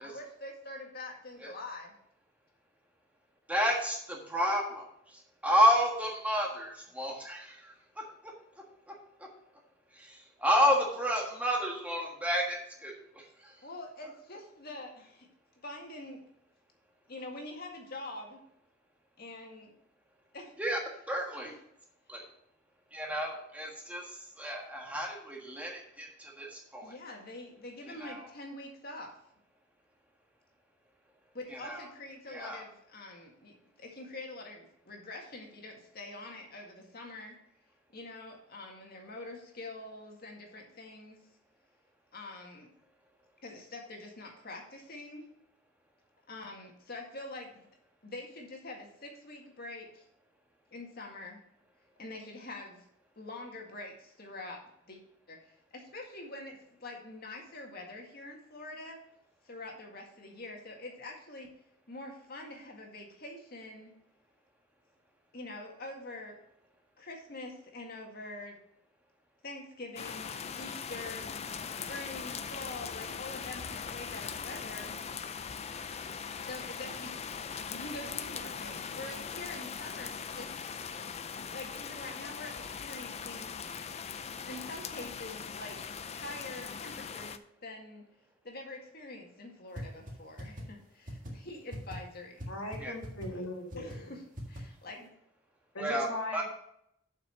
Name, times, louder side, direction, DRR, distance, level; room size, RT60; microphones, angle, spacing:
voice 1, 0.0-2.0 13.6-15.3 15.6-16.2 17.1-18.4 19.2-19.7 20.3-20.5 21.4-21.5 26.8-29.1 31.3-37.4 37.9-41.2 42.1-42.7 43.4-45.3 46.3-47.7 48.0-50.0 50.7-51.4 52.0-52.8 53.2-54.6 54.9-55.0 55.3-59.0 59.4-61.5 61.9-63.9 65.3-66.4 67.0-68.6 69.4-75.0 76.1-77.2 77.7-80.5 81.5-83.5 84.5-85.8 86.1-88.0 88.4-92.4 93.8-95.1, left 2 dB, 50° left, 1 dB, 1.9 m, -45 dB
voice 2, 3.5-4.8 5.1-8.3 8.9-9.0 9.2-9.3 9.9-13.5 20.6-20.8 21.1-21.5 22.1-22.2 22.9-26.9 28.0-28.3 31.6-31.8 32.3-32.6 92.8-92.9 95.8-96.1 96.3-96.4, equal, 5° right, 0 dB, 1.4 m, -31 dB
sound 1, 70.0-87.4, left 6 dB, 30° left, 0.4 m, -40 dB
sound 2, 89.8-89.9 90.1-90.2 90.4-90.6 91.1-91.3 91.7-92.0 92.4-92.5 92.7-92.8 93.0-93.3 93.7-94.0 94.4-94.6, equal, 40° right, 1.8 m, -41 dB
voice 3, 92.5-94.2 95.7-96.5, left 1 dB, 85° left, 0 dB, 2.1 m, -39 dB
7.5 x 5.8 x 6.4 m, 0.73 s
head